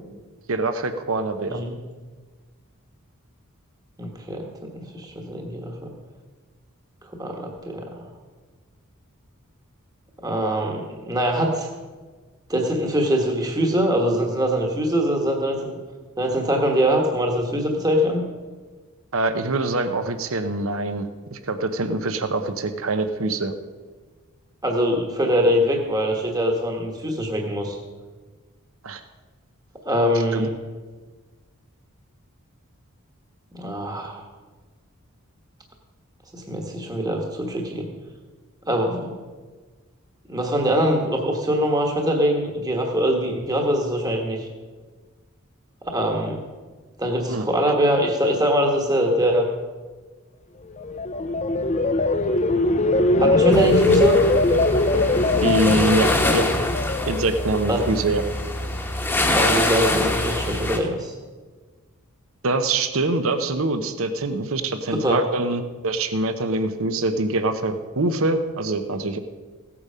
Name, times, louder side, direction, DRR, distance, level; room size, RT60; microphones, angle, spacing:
voice 1, 0.5-1.6 19.1-23.5 28.8-29.0 30.3-30.5 47.3-47.7 55.4-56.5 57.1-58.2 62.4-69.2, right 2 dB, 65° right, 9 dB, 0.9 m, -24 dB
voice 2, 4.0-5.9 7.1-8.0 10.2-11.7 12.5-15.8 16.2-18.2 24.6-27.8 29.8-30.5 33.5-34.2 36.3-37.9 38.7-39.1 40.3-44.5 45.9-46.4 47.0-49.5 53.2-54.2 57.7-57.8 59.3-61.1 65.0-65.2, equal, 15° right, 1 dB, 1.3 m, -23 dB
sound 1, 50.7-57.9 58.3-58.7, left 2 dB, 30° left, 0.6 m, -21 dB
sound 2, 53.5-60.8, left 1 dB, 10° left, 1.1 m, -25 dB
16.0 x 8.7 x 5.6 m, 1.4 s
head